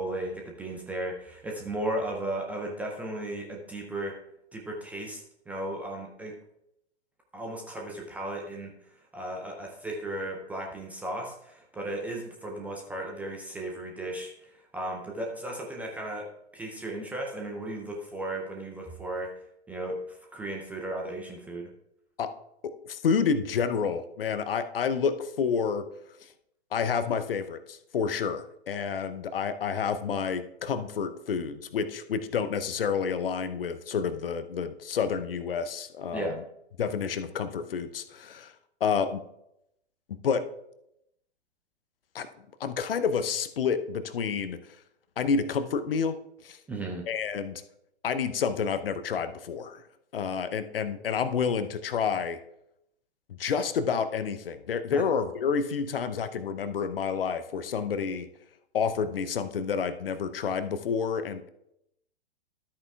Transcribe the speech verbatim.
get the beans there. It's more of a of a definitely a deeper deeper taste. You know, um, it almost covers your palate in uh, a, a thicker black bean sauce, but it is for the most part a very savory dish. Um, but that's that's something that kind of piques your interest. I mean, what do you look for when you look for, you know, Korean food or other Asian food? Uh, Food in general, man, I, I look for, I have my favorites for sure. And I, I have my comfort foods, which which don't necessarily align with sort of the, the Southern U S um, Yeah. definition of comfort foods. Um, but I, I'm kind of a split between I need a comfort meal hmm and I need something I've never tried before. Uh, and, and, and I'm willing to try just about anything. There, there are very few times I can remember in my life where somebody offered me something that I'd never tried before, and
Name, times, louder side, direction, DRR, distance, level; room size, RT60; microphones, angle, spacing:
voice 1, 0.0-4.2 4.5-6.3 7.3-8.7 9.1-19.3 19.7-21.7 36.1-36.4 46.7-47.1 54.9-55.0, right 1 dB, 5° right, 0 dB, 0.5 m, -35 dB
voice 2, 22.6-25.9 26.7-36.3 36.8-38.5 38.8-39.2 40.1-40.4 42.1-42.3 42.6-44.6 45.2-46.2 46.4-46.6 47.1-47.6 48.0-49.8 50.1-52.4 53.4-58.3 58.7-61.5, left 6 dB, 55° left, 11 dB, 0.7 m, -29 dB
12.5 x 8.5 x 2.3 m, 0.79 s
figure-of-eight pair, 115°, 34 cm